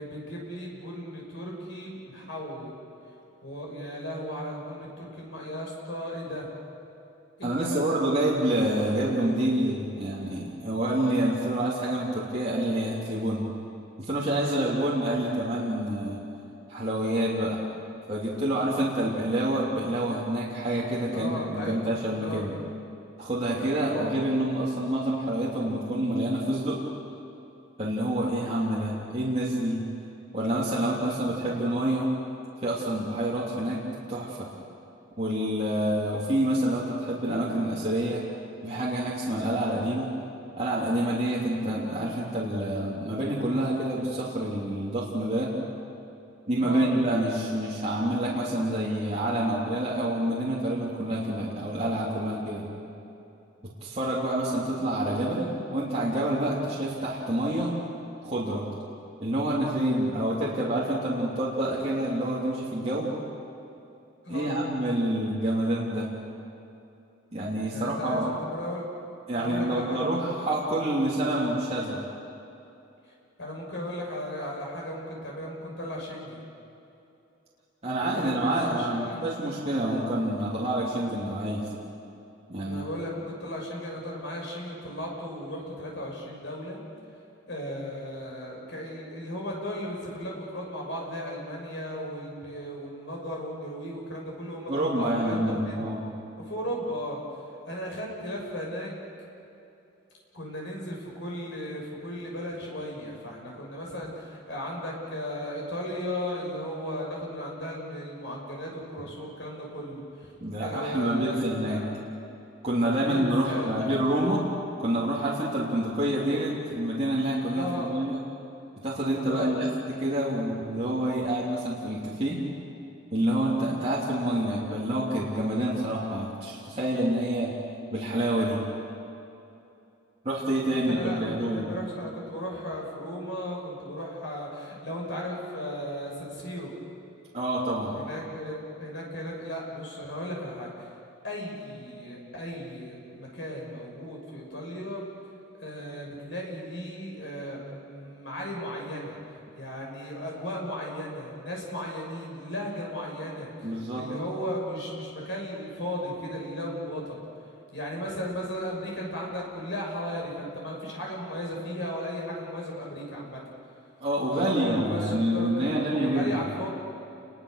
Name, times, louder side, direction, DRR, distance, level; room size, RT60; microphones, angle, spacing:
voice 1, 0.0-2.7 3.4-6.5 7.4-8.0 21.1-22.5 30.8-31.5 46.6-47.0 64.2-64.7 67.6-68.8 69.4-70.2 73.4-76.4 77.8-79.3 82.6-86.8 87.5-95.9 96.4-97.2 97.7-98.9 100.3-110.3 110.6-111.8 113.0-113.9 117.5-118.0 119.2-119.6 130.9-136.7 137.9-140.9 141.2-145.0 145.6-149.2 149.5-157.2 157.7-163.4 164.3-166.7, equal, 65° left, -1 dB, 6.5 m, -36 dB
voice 2, 7.4-13.5 14.0-16.2 16.7-17.6 18.1-22.5 23.2-26.8 27.8-29.8 30.3-32.1 32.6-33.8 34.1-34.5 35.2-38.2 38.6-40.1 40.6-45.5 46.5-52.7 53.8-57.7 58.2-58.7 59.2-63.1 64.3-66.1 67.3-68.3 69.3-72.0 77.8-81.6 82.5-82.9 94.7-96.1 110.4-111.9 112.6-114.4 114.8-118.2 118.8-119.7 120.0-122.4 123.1-127.6 127.9-128.6 130.2-131.7 137.3-138.0 153.6-154.0 164.0-166.5, right 1 dB, 30° right, -7 dB, 3.3 m, -27 dB
29.5 x 22.0 x 6.6 m, 2.8 s
head